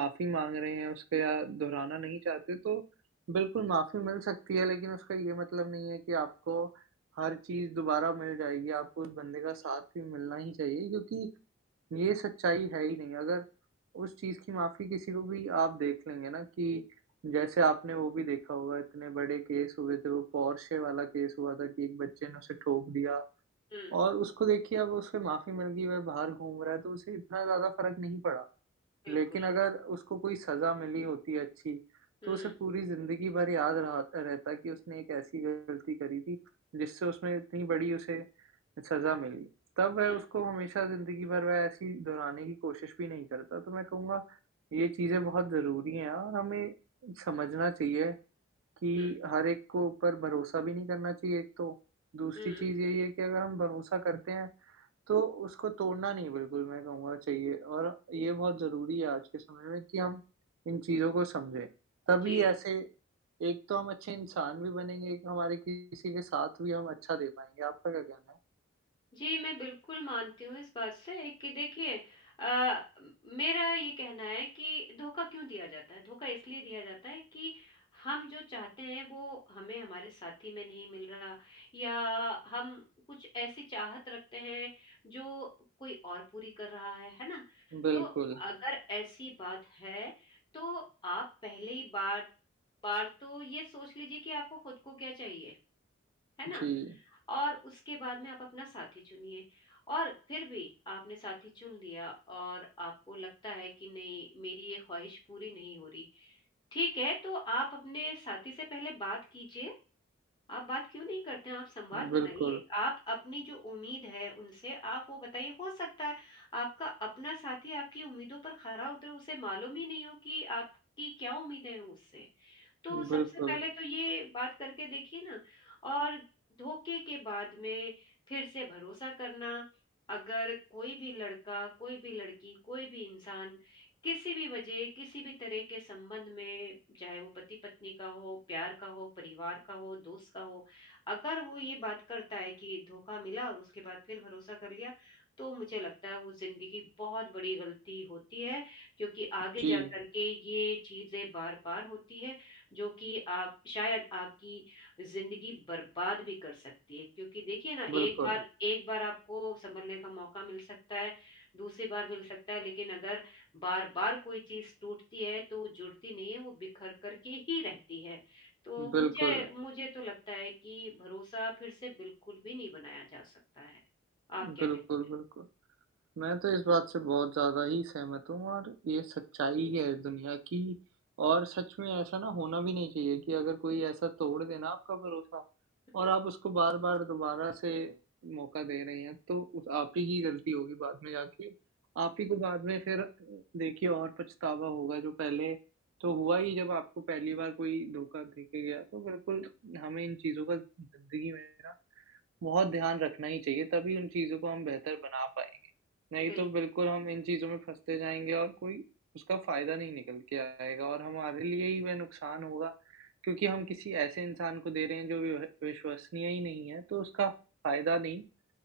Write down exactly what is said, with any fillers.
माफ़ी माँग रहे हैं उसका या दोहराना नहीं चाहते तो बिल्कुल माफ़ी मिल सकती है, लेकिन उसका ये मतलब नहीं है कि आपको हर चीज़ दोबारा मिल जाएगी, आपको उस बंदे का साथ भी मिलना ही चाहिए क्योंकि ये सच्चाई है ही नहीं। अगर उस चीज़ की माफ़ी किसी को भी आप देख लेंगे ना कि जैसे आपने वो भी देखा होगा इतने बड़े केस हुए थे, वो पोर्शे वाला केस हुआ था कि एक बच्चे ने उसे ठोक दिया हुँ। और उसको देखिए अब उसे माफ़ी मिल गई, वह बाहर घूम रहा है तो उसे इतना ज़्यादा फ़र्क नहीं पड़ा। लेकिन बिल्कुल। अगर उसको कोई सज़ा मिली होती अच्छी, तो उसे हुँ। पूरी ज़िंदगी भर याद रहा रहता कि उसने एक ऐसी गलती करी थी, जिससे उसमें इतनी बड़ी उसे सज़ा मिली। तब वह हुँ। उसको हमेशा ज़िंदगी भर वह ऐसी दोहराने की कोशिश भी नहीं करता। तो मैं कहूँगा ये चीज़ें बहुत ज़रूरी हैं और हमें समझना चाहिए हुँ। कि हर एक को ऊपर भरोसा भी नहीं करना चाहिए एक तो। दूसरी हुँ। चीज़ यही है कि अगर हम भरोसा करते हैं, तो उसको तोड़ना नहीं बिल्कुल मैं कहूँगा चाहिए और ये बहुत ज़रूरी है आज के समय में कि हम इन चीज़ों को समझें। तभी जी। ऐसे एक तो हम अच्छे इंसान भी बनेंगे, एक हमारे किसी के साथ भी हम अच्छा दे पाएँगे। आपका क्या कहना है? जी, मैं बिल्कुल मानती हूँ इस बात से कि देखिए अ, मेरा ये कहना है कि धोखा क्यों दिया जाता है? धोखा इसलिए दिया जाता है कि हम जो चाहते हैं वो हमें हमारे साथी में नहीं मिल रहा या हम कुछ ऐसी चाहत रखते हैं जो कोई और पूरी कर रहा है, है ना? तो बिल्कुल, अगर ऐसी बात है तो आप पहली बात बार तो ये सोच लीजिए कि आपको खुद को क्या चाहिए, है ना? जी, और उसके बाद में आप अपना साथी चुनिए और फिर भी आपने साथी चुन लिया और आपको लगता है कि नहीं मेरी ये ख्वाहिश पूरी नहीं हो रही, ठीक है, तो आप अपने साथी से पहले बात कीजिए। आप बात क्यों नहीं करते हैं? आप संवाद बनाइए। बिल्कुल, आप अपनी जो उम्मीद है उनसे आप वो बताइए। हो सकता है आपका अपना साथी आपकी उम्मीदों पर खरा उतरे, उसे मालूम ही नहीं हो कि आपकी क्या उम्मीदें हैं उससे। तो सबसे बिल्कुल, पहले तो ये बात करके देखिए ना और धोखे के बाद में फिर से भरोसा करना, अगर कोई भी लड़का, कोई भी लड़की, कोई भी इंसान किसी भी वजह, किसी भी तरह के संबंध में, चाहे वो पति-पत्नी का हो, प्यार का हो, परिवार का हो, दोस्त का हो, अगर वो ये बात करता है कि धोखा मिला और उसके बाद फिर भरोसा कर लिया, तो मुझे लगता है वो ज़िंदगी की बहुत बड़ी गलती होती है, क्योंकि आगे जी, जा कर के ये चीज़ें बार-बार होती है, जो कि आप शायद आपकी ज़िंदगी बर्बाद भी कर सकती है। क्योंकि देखिए ना, एक बिल्कुल, बार एक बार आपको सँभलने का मौका मिल सकता है, दूसरी बार मिल सकता है, लेकिन अगर बार-बार कोई चीज़ टूटती है, तो वो जुड़ती नहीं है, वो बिखर कर के ही रहती है। तो मुझे बिल्कुल। मुझे तो लगता है कि भरोसा फिर से बिल्कुल भी नहीं बनाया जा सकता है। आप क्या बिल्कुल, कहते हैं? बिल्कुल। मैं तो इस बात से बहुत ज़्यादा ही सहमत हूँ और ये सच्चाई है इस दुनिया की और सच में ऐसा ना होना भी नहीं चाहिए कि अगर कोई ऐसा तोड़ दे ना आपका भरोसा और हुँ, आप उसको बार-बार दोबारा से मौका दे रहे हैं, तो उस आप ही की गलती होगी बाद में जाके। आप ही को बाद में फिर देखिए और पछतावा होगा जो पहले तो हुआ ही जब आपको पहली बार कोई धोखा दे के गया। तो बिल्कुल हमें इन चीज़ों का ज़िंदगी में ना बहुत ध्यान रखना ही चाहिए, तभी उन चीज़ों को हम बेहतर बना पाएँगे। नहीं तो बिल्कुल। बिल्कुल हम इन चीज़ों में फँसते जाएँगे और कोई उसका फ़ायदा नहीं निकल के आएगा और हमारे लिए ही वह नुकसान होगा, क्योंकि हम किसी ऐसे इंसान को दे रहे हैं जो विव विश्वसनीय ही नहीं है, तो उसका फ़ायदा नहीं,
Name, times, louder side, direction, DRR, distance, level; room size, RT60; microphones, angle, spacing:
voice 1, 0.0-2.8 3.3-6.7 7.2-11.3 11.9-13.4 13.9-16.8 17.2-23.2 23.9-28.5 29.1-31.8 32.3-36.4 36.7-38.2 38.8-39.5 39.8-44.2 44.7-46.7 47.0-48.2 48.8-51.7 52.1-54.5 55.1-60.2 60.7-61.7 62.1-62.9 63.4-68.4 87.7-88.4 96.6-97.0 111.9-112.6 122.9-123.6 149.6-149.9 157.9-158.3 168.8-169.4 174.4-175.5 176.2-180.8 181.2-185.4 185.9-191.5 192.0-194.1 194.4-195.6 196.0-201.7 202.4-205.5 206.1-208.8 209.1-217.4 217.6-218.2, right 5 dB, 80° right, 9 dB, 0.3 m, -33 dB
voice 2, 29.0-29.4 32.2-32.5 40.0-40.2 48.9-49.1 52.3-52.7 62.2-62.5 69.1-85.5 85.8-87.6 87.9-88.1 88.4-92.2 92.8-95.5 96.4-96.7 97.3-106.4 106.7-109.7 110.5-120.7 121.0-123.2 123.5-126.2 126.6-129.6 130.1-173.8 174.3-174.7 206.3-206.5, left 1 dB, 20° left, -1 dB, 0.8 m, -39 dB
2.6 x 2.0 x 2.7 m, 0.32 s
head